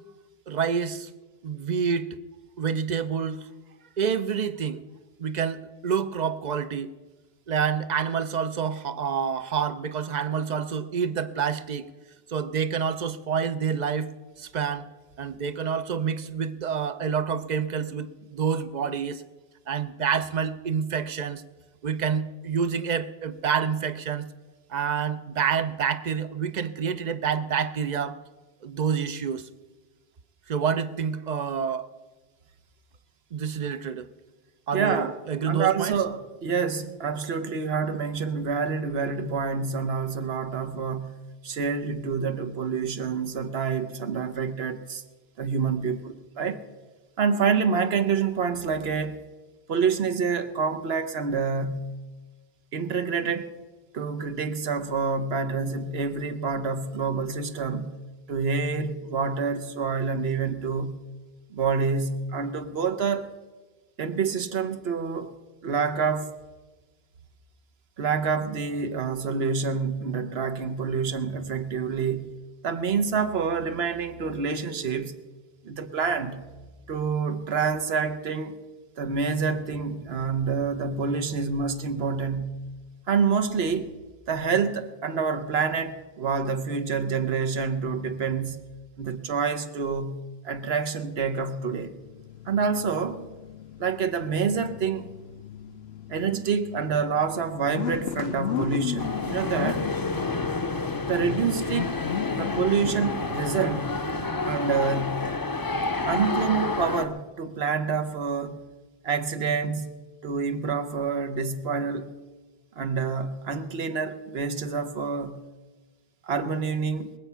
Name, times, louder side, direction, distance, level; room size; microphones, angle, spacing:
voice 1, 0.5-1.1 1.4-2.2 2.6-3.5 4.0-4.8 5.2-6.9 7.5-11.9 12.3-14.9 15.2-19.2 19.7-21.4 21.8-24.3 24.7-28.2 28.6-29.5 30.5-31.9 33.3-34.1 34.7-36.0, right 7 dB, 50° right, 0.7 m, -28 dB
voice 2, 34.7-35.1 35.5-41.1 41.4-45.0 45.4-46.6 47.2-49.2 49.7-52.0 52.7-53.5 53.9-57.9 58.3-61.0 61.5-63.3 64.0-65.3 65.6-66.3 68.0-72.3 72.6-75.1 75.6-76.4 76.9-78.6 79.0-82.5 83.1-83.9 84.3-88.6 89.0-91.9 92.5-93.3 93.8-95.1 96.1-99.9 101.1-101.9 102.4-104.2 104.4-105.3 106.0-108.6 109.0-109.9 110.2-112.1 112.8-115.4 116.2-117.1, right 5 dB, 75° right, 1.2 m, -27 dB
sound 1, 91.8-105.2, left 10 dB, 80° left, 0.9 m, -36 dB
sound 2, 99.0-107.1, left 3 dB, 25° left, 0.6 m, -29 dB
21.5 x 8.1 x 5.6 m
omnidirectional pair, 1.0 m